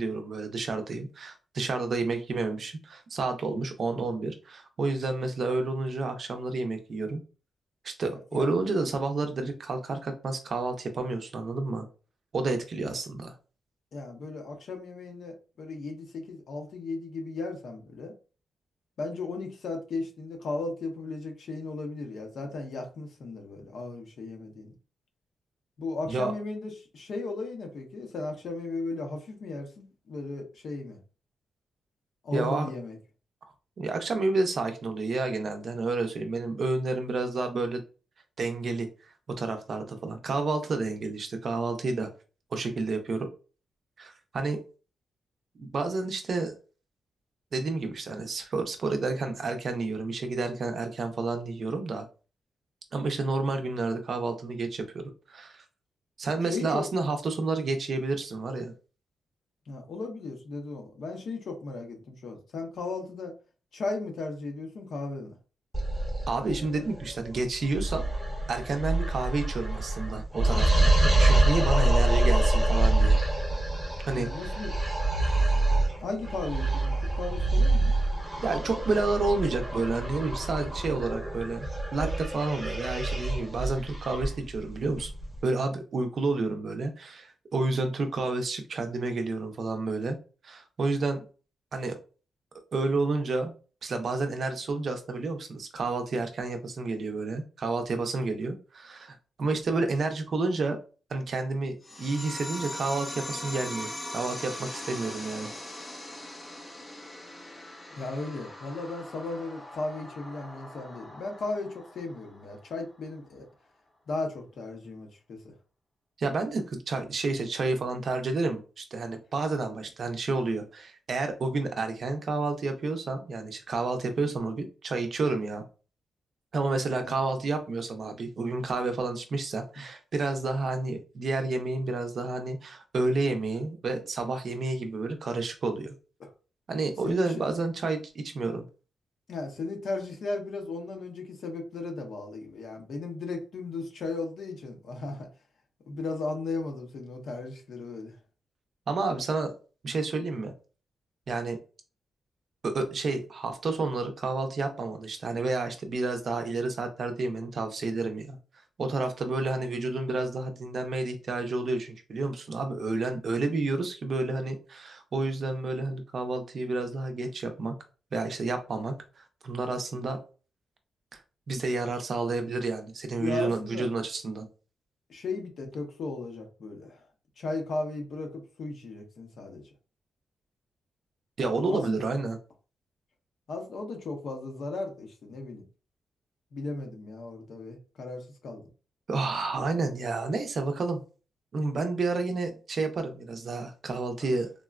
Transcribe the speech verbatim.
diyorum, böyle dışarıdayım. Dışarıda da yemek yememişim. Saat olmuş on on bir. O yüzden mesela öyle olunca akşamları yemek yiyorum. İşte öyle olunca da sabahları direkt kalkar kalkmaz kahvaltı yapamıyorsun, anladın mı? O da etkiliyor aslında. Ya böyle akşam yemeğinde böyle yedi sekiz altı yedi gibi yersen böyle bence on iki saat geçtiğinde kahvaltı yapabilecek şeyin olabilir ya. Zaten yakmışsındır böyle ağır bir şey yemediğini. Bu akşam Ya yemeğinde ş- şey olayı ne peki? Sen akşam yemeği böyle hafif mi yersin? Böyle şey mi? ya, Ağır bir yemek. ya akşam yemeği de sakin oluyor ya genelde. Hani öyle söyleyeyim. Benim öğünlerim biraz daha böyle dengeli o taraflarda falan. Kahvaltı da dengeli işte. Kahvaltıyı da o şekilde yapıyorum. Hani bazen işte dediğim gibi işte hani spor, spor ederken erken yiyorum. İşe giderken erken falan yiyorum da. Ama işte normal günlerde kahvaltımı geç yapıyorum. Sen Şeyi mesela çok aslında hafta sonları geç yiyebilirsin var ya. ha, olabilir. Neden o? Ben şeyi çok merak ettim şu an. Sen kahvaltıda çay mı tercih ediyorsun kahve mi? Abi şimdi dedim ki işte hani geç yiyorsam erkenden bir kahve içiyorum aslında o tarafta. Çünkü niye bana enerji gelsin falan diye. Hani Nasıl bir hangi kahve içiyorsun? Türk kahvesi falan mı? yani çok böyle ağır olmayacak böyle. Hani ne bileyim sadece şey olarak böyle latte falan oluyor. Ya işte dediğim gibi bazen Türk kahvesi de içiyorum, biliyor musun? Böyle abi uykulu oluyorum böyle. O yüzden Türk kahvesi içip kendime geliyorum falan böyle. O yüzden hani öyle olunca mesela bazen enerjisi olunca aslında biliyor musunuz? Kahvaltıyı erken yapasım geliyor böyle. Kahvaltı yapasım geliyor. Ama işte böyle enerjik olunca hani kendimi iyi hissedince kahvaltı yapasım gelmiyor. Kahvaltı yapmak istemiyorum yani. Ya öyle. Valla ben sabahları kahve içebilen bir insan değilim. Ben kahveyi çok sevmiyorum ya. Çay benim e, daha çok tercihim açıkçası. Ya ben de çay, şey işte çayı falan tercih ederim. İşte hani bazen ama işte hani şey oluyor. Eğer o gün erken kahvaltı yapıyorsam yani işte kahvaltı yapıyorsam o gün çay içiyorum ya. Ama mesela Ya, kahvaltı yapmıyorsam abi, o gün kahve falan içmişsem biraz daha hani diğer yemeğin biraz daha hani öğle yemeği ve sabah yemeği gibi böyle karışık oluyor. Hani o senin yüzden şey, bazen çay iç- içmiyorum. ya senin tercihler biraz ondan önceki sebeplere de bağlı gibi. Yani benim direkt dümdüz çay olduğu için biraz anlayamadım senin o tercihleri öyle. Ama abi sana bir şey söyleyeyim mi? Yani ö- ö- şey hafta sonları kahvaltı yapmamalı işte hani veya işte biraz daha ileri saatlerde yemeni tavsiye ederim ya. O tarafta böyle hani vücudun biraz daha dinlenmeye de ihtiyacı oluyor çünkü biliyor musun abi öğlen öyle bir yiyoruz ki böyle hani o yüzden böyle hani kahvaltıyı biraz daha geç yapmak veya işte yapmamak, bunlar aslında bize yarar sağlayabilir yani senin Ya vücudun, vücudun aslında açısından. şey bir detoksu olacak böyle. Çay kahveyi bırakıp su içeceksin sadece. Ya o da olabilir Aslında aynen. aslında o da çok fazla zarar da işte ne bileyim. Bilemedim ya orada ve kararsız kaldım. Ah, aynen ya. Neyse bakalım. Ben bir ara yine şey yaparım biraz daha kahvaltıyı.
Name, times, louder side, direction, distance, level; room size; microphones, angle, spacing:
voice 1, 0.0-7.2 7.8-11.9 12.3-13.3 26.1-26.3 32.3-32.7 33.8-37.8 38.4-42.1 42.5-43.3 44.0-44.6 45.6-46.6 47.5-52.1 52.9-54.8 55.3-55.6 56.2-58.7 66.3-68.1 68.5-73.2 74.0-74.6 78.4-85.1 85.4-90.2 90.4-91.2 91.7-92.0 92.7-93.5 93.8-100.8 101.1-105.5 116.2-125.6 126.5-135.9 136.7-138.6 148.9-149.5 149.8-150.5 151.3-151.6 152.6-158.4 158.8-167.8 168.1-170.2 171.1-171.2 171.5-174.5 181.4-182.4 189.1-191.0 191.5-194.5, right 3 dB, 50° right, 0.5 m, -30 dB
voice 2, 8.1-8.5 13.9-18.1 19.0-24.7 25.8-31.0 32.2-33.0 56.5-56.9 59.7-63.3 63.7-65.3 74.1-74.7 76.0-77.9 107.9-113.4 114.1-115.4 127.0-127.1 136.2-136.3 137.0-137.3 139.3-145.3 145.9-148.1 173.2-173.9 175.1-177.0 177.4-179.6 181.7-182.1 183.5-185.6 186.5-188.7, left 3 dB, 65° left, 0.8 m, -36 dB
sound 1, 65.7-85.4, right 2 dB, ahead, 0.9 m, -26 dB
sound 2, 101.8-112.9, left 1 dB, 20° left, 0.6 m, -41 dB
3.7 x 2.1 x 2.4 m
wide cardioid pair, 145°, 0 cm